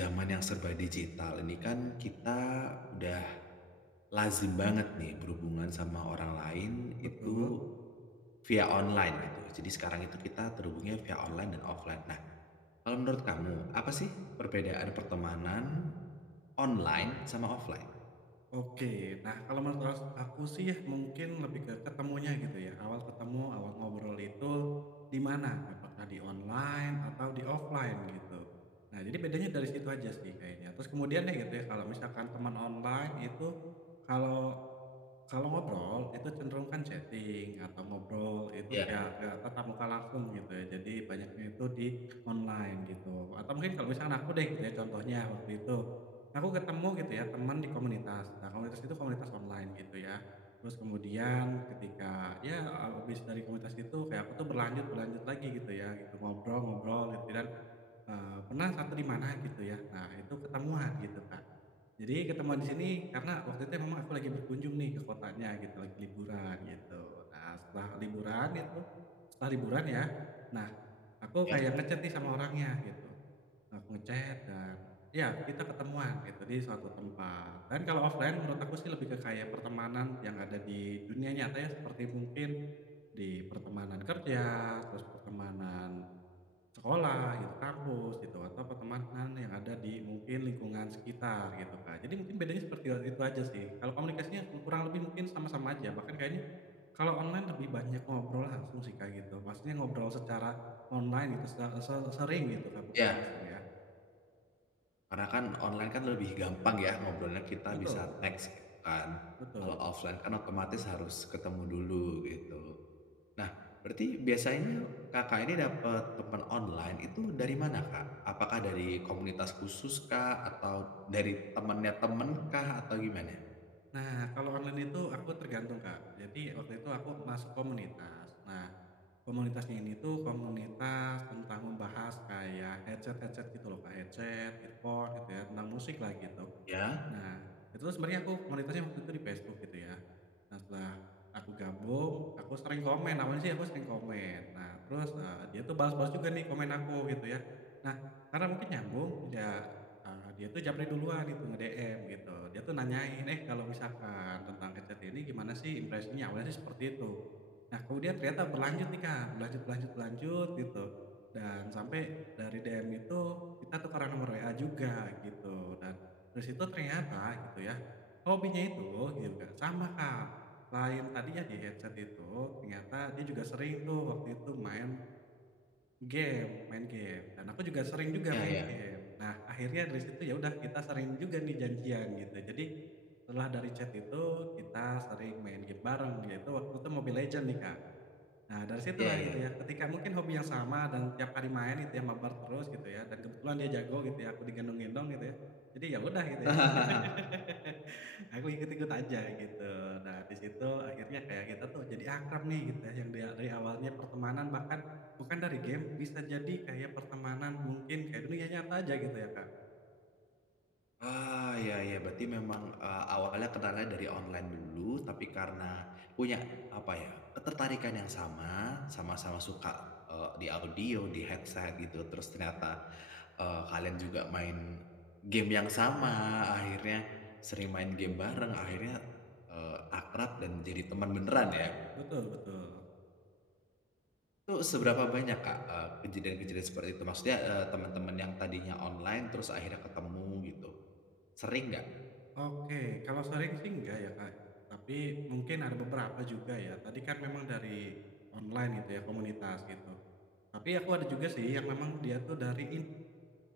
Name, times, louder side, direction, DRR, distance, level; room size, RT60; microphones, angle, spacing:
voice 1, 0.0-3.4 4.1-6.9 7.2-7.6 8.4-10.1 10.4-12.2 12.9-14.1 14.4-15.9 16.6-17.8 38.7-39.0 71.5-71.6 102.9-103.2 105.1-108.3 108.8-109.2 109.6-112.7 113.4-113.5 113.8-123.4 136.7-137.0 178.3-178.7 189.0-189.3 196.4-197.0 211.0-215.0 215.3-216.4 216.7-217.2 217.5-219.8 220.1-224.8 225.2-227.0 227.4-229.0 229.5-231.7 234.5-240.7 241.4-241.8, left 2 dB, 50° left, 6 dB, 1.7 m, -36 dB
voice 2, 7.0-7.5 18.5-24.7 25.1-28.5 28.9-33.6 34.1-34.6 35.3-41.9 42.3-45.9 46.3-50.2 50.6-57.5 58.1-61.4 62.0-68.8 69.4-70.1 70.5-70.7 71.3-73.1 73.7-74.8 75.1-82.6 83.1-86.0 86.7-96.4 96.9-100.6 100.9-103.6 107.7-108.3 109.5-109.8 123.9-128.7 129.3-136.5 137.1-137.5 137.7-139.4 139.7-140.0 140.5-141.0 141.3-147.4 147.8-148.0 148.3-149.7 150.0-157.2 157.7-160.9 161.3-162.1 162.4-163.4 163.7-165.9 166.3-167.8 168.2-170.3 170.7-175.0 176.0-182.7 183.3-184.5 184.7-187.8 188.5-195.3 195.7-196.6 196.9-197.0 197.3-204.8 205.3-209.5 231.9-232.8 242.4-244.3 244.7-248.0 248.3-250.0 250.5-252.8, right 2 dB, 65° right, 5 dB, 1.4 m, -39 dB
29.5 x 21.5 x 7.2 m, 2.3 s
head